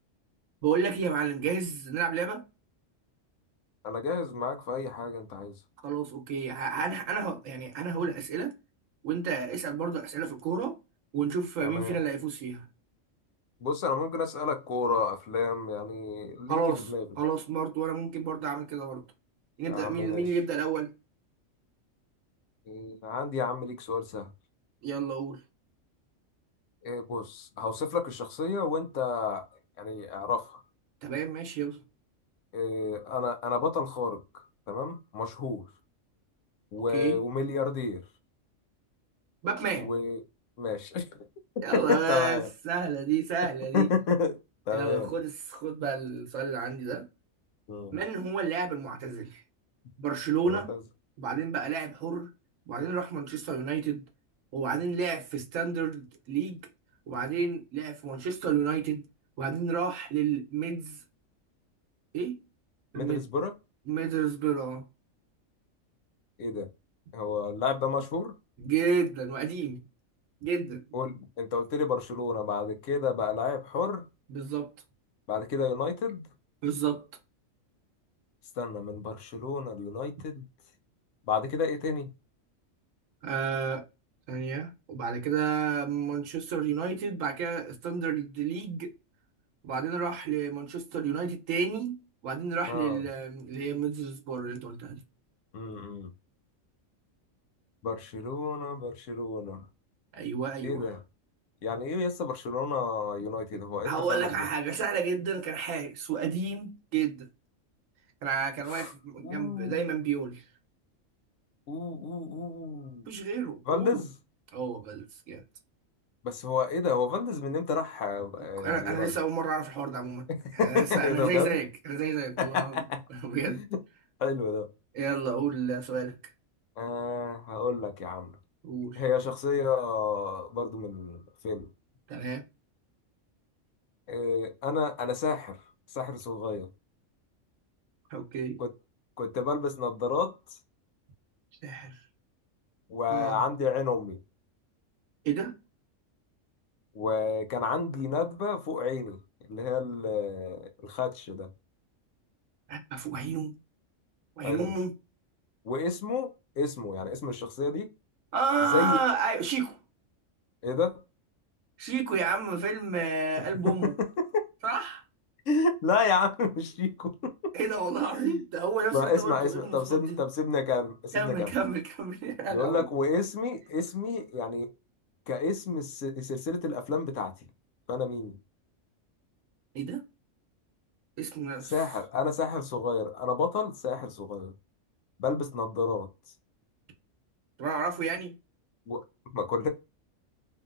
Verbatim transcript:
بقول لك ايه يا معلم، جاهز نلعب لعبه؟ انا جاهز معاك في اي حاجه انت عايزها. خلاص اوكي. ه- انا انا ه- يعني انا هقول اسئله، وانت اسال برضه اسئله في الكوره، ونشوف مين فينا تمام. اللي هيفوز فيها. بص انا ممكن اسالك كوره افلام يعني اللي يجي في خلاص دماغي. خلاص برضه، وانا ممكن برضه اعمل كده برضه. يا نبدا، عم مين مين اللي يبدا ماشي. الاول؟ إيه، عندي يا عم ليك سؤال سهل. يلا قول. إيه، بص هوصف لك الشخصيه وانت يعني اعرفها. تمام ماشي يلا. إيه، انا انا بطل خارق تمام مشهور و- اوكي. وملياردير باتمان. وماشي. يلا تمام. بس سهله دي، سهله دي. يلا تمام. خد خد بقى السؤال اللي عندي ده. مم. من هو اللاعب المعتزل؟ برشلونة، معتز. وبعدين بقى لاعب حر، وبعدين راح مانشستر يونايتد، وبعدين لعب في ستاندرد ليج، وبعدين لعب في مانشستر يونايتد، وبعدين راح للميدز. ايه؟ الميد ميدلسبرة. ميدلسبرا. ايه ده؟ هو اللاعب ده مشهور؟ جدا وقديم جدا. قول انت قلت لي برشلونة بعد كده بقى لاعب حر. بالظبط. بعد كده يونايتد. بالظبط. استنى من برشلونة اليونايتد. بعد كده ايه تاني؟ آه ثانية، وبعد كده مانشستر يونايتد، بعد كده ستاندرد ليج، وبعدين راح لمانشستر يونايتد تاني، وبعدين راح لل اه. اللي هي ميدلسبرا اللي انت قلتها دي. امم برشلونة برشلونة. ايوه ايه ايوه. ده؟ يعني ايه يس برشلونة يونايتد، هو ايه هقول لك التفرق على ده؟ حاجه سهله جدا، كان حارس وقديم جدا. كان ع- كان واقف جنب دايما اوه بيقول. اوه اوه اوه مفيش غيره، فالديز. اوه. هو بلس جامد. بس هو ايه ده، هو فالديز من امتى راح آه، انا انا لسه اول اليونايتد؟ مره اعرف الحوار ده عموما. يعني انا لسه ايه انا ده زي بجد؟ زيك انا زي زيك والله. بجد. حلو ده. يلا قول سؤالك. آه هقول لك يا عم. قول. هي شخصية برضو من فيلم. تمام. آه أنا أنا ساحر ساحر صغير. اوكي. كنت كنت بلبس نظارات ساحر. اه. وعندي عين أمي. ايه ده؟ وكان عندي ندبة فوق عيني اللي هي ال- الخدش ده. افوق عينه وعين أيوه. امه. واسمه اسمه يعني اسم الشخصية دي زي. اه ايوه شيكو. إيه ده؟ شيكو يا عم، فيلم آه، قلب امه. صح. لا يا عم مش شيكو. ايه ده والله العظيم، ده هو نفس اللي ما انت اسمع قلته، ايه اسمع طب المواصفات سيبني طب دي؟ سيبني أكمل سيبني كمل أكمل. كمل كمل. انا بيقول لك اقول. واسمي اسمي يعني كاسم الس- سلسلة الأفلام بتاعتي. فأنا مين؟ ايه ده؟ اسم نفس. ساحر، أنا ساحر صغير، أنا بطل ساحر صغير بلبس نظارات. طب انا اعرفه يعني. و... ما كل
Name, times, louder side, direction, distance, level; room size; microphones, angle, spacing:
voice 1, 0.6-2.4 5.8-8.5 9.0-10.8 11.1-12.6 16.5-19.0 19.6-20.9 24.8-25.4 31.0-31.8 36.9-37.2 39.4-39.9 41.6-43.9 44.7-47.1 47.9-49.4 50.0-50.7 51.2-52.3 52.7-54.0 54.5-56.6 57.1-59.1 59.4-61.0 62.1-62.4 62.9-63.3 63.9-64.8 68.6-69.8 70.4-70.8 74.3-74.7 76.6-77.1 83.2-83.8 84.3-88.9 89.6-92.0 92.2-95.0 100.1-100.8 103.8-107.3 108.2-110.4 113.1-114.0 114.5-115.4 118.6-122.8 123.1-123.6 124.9-126.2 128.6-129.0 132.1-132.4 138.1-138.6 141.6-142.0 143.1-143.4 145.2-145.5 152.7-153.5 154.4-154.9 158.3-159.8 161.8-163.9 164.6-165.0 167.5-170.2 171.1-172.8 179.7-180.0 181.2-181.7 187.6-188.3, right 6 dB, 75° right, 1.1 m, -31 dB
voice 2, 3.8-5.5 11.6-12.0 13.6-17.0 19.6-20.2 22.7-24.3 26.8-29.4 29.8-30.6 32.5-34.2 34.7-35.6 36.7-38.0 39.8-40.2 40.6-41.1 41.6-42.5 43.7-44.4 44.7-45.1 47.7-48.0 50.4-50.8 62.9-63.5 66.4-66.7 67.1-68.3 70.9-74.1 75.3-76.2 78.6-80.4 81.3-82.1 92.7-93.0 95.5-96.1 97.8-99.6 100.6-101.0 101.6-104.4 108.7-108.9 109.2-109.9 111.7-113.1 113.7-114.1 116.2-119.1 120.3-121.6 122.4-123.0 123.6-123.8 124.2-124.7 126.8-128.3 129.0-131.7 134.1-135.6 135.9-136.7 138.6-138.7 139.2-140.3 142.9-144.2 146.9-149.2 149.5-151.5 154.4-154.7 155.6-157.9 158.7-159.0 160.6-160.9 163.8-164.5 165.5-167.5 168.1-168.4 168.9-171.5 172.5-174.7 175.3-177.3 177.9-178.4 181.7-184.5 185.2-186.1 188.9-189.0 189.3-189.7, left 5 dB, 75° left, 0.9 m, -30 dB
2.7 x 2.6 x 2.4 m
omnidirectional pair, 1.3 m